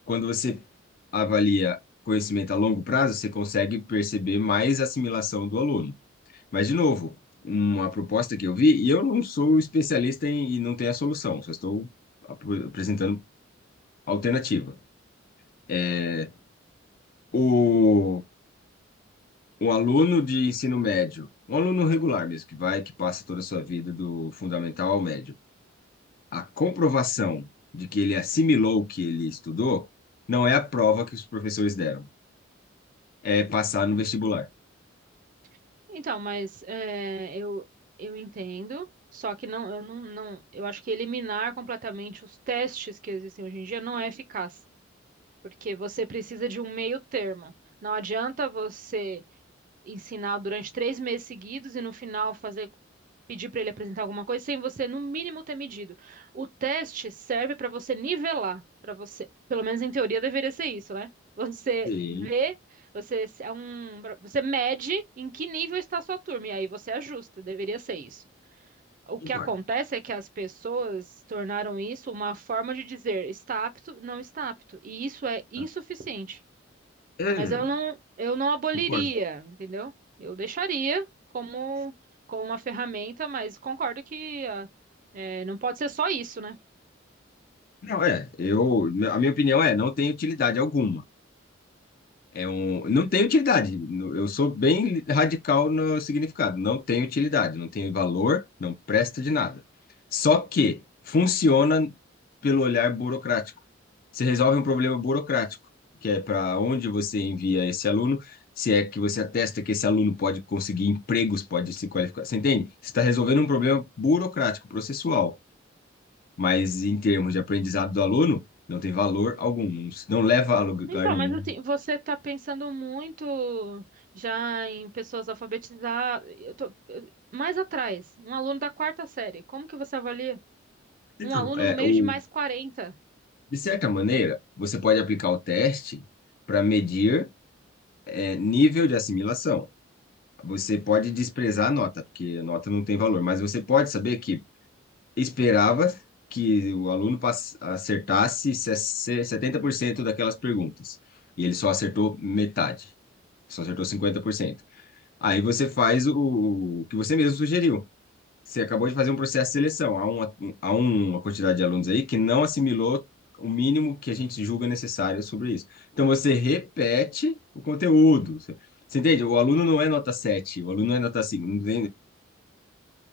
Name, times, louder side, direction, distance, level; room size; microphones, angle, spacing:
voice 1, 0.1-0.6 1.1-1.8 2.1-5.9 6.5-7.2 7.4-11.9 12.3-13.2 14.1-14.8 15.7-16.3 17.3-18.2 19.6-25.3 26.3-27.5 27.7-29.9 30.3-32.1 33.2-34.5 61.9-62.3 69.3-69.5 77.2-77.6 78.9-79.1 87.8-91.0 92.3-99.6 100.1-101.9 102.4-103.5 104.1-105.6 106.0-115.4 116.4-118.4 118.7-121.4 131.2-132.2 133.5-136.0 136.5-137.3 138.1-139.7 140.4-144.4 145.2-146.0 146.3-151.0 151.4-152.9 153.5-154.6 155.2-157.8 158.5-163.0 163.4-165.6 166.0-168.6 168.9-171.9, left 4 dB, 50° left, 0.4 m, -24 dB
voice 2, 35.9-37.6 38.0-38.9 39.1-44.5 45.4-47.5 47.8-49.2 49.9-52.7 53.3-61.1 61.4-62.5 62.9-68.2 69.1-76.4 77.3-79.9 80.2-81.1 81.3-81.9 82.3-84.7 85.1-86.6 120.9-123.8 124.1-127.1 127.3-130.4 131.2-132.9, right 4 dB, 45° right, 0.4 m, -31 dB
2.9 x 2.0 x 2.4 m
head